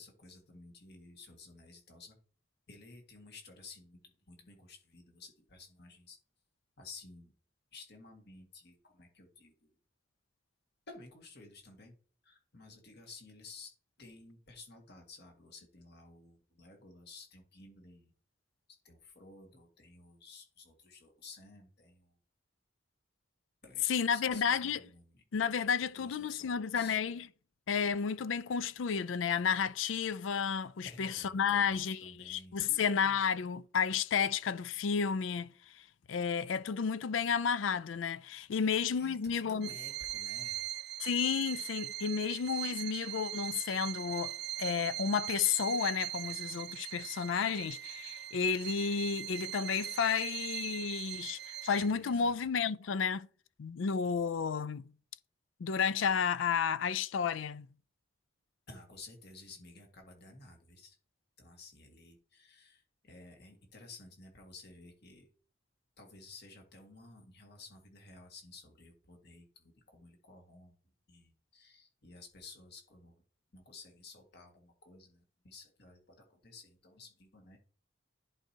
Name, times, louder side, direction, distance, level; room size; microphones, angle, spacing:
voice 1, 0.0-2.2 2.7-6.2 6.8-7.3 7.7-9.7 10.9-11.9 12.2-13.7 14.0-18.1 18.7-22.2 23.6-25.2 25.9-27.0 30.8-33.2 38.5-40.6 51.8-52.5 58.7-61.0 61.4-65.3 66.0-70.7 71.1-73.2 73.5-77.6, left 3 dB, 60° left, 1.9 m, -54 dB
voice 2, 23.9-24.8 25.3-27.2 27.7-35.5 36.1-39.7 41.0-53.3 53.6-54.8 55.6-57.7, left 6 dB, 85° left, 0.4 m, -32 dB
Bowed string instrument, 39.6-52.1, right 14 dB, 60° right, 0.4 m, -41 dB
11.0 x 4.7 x 2.8 m
head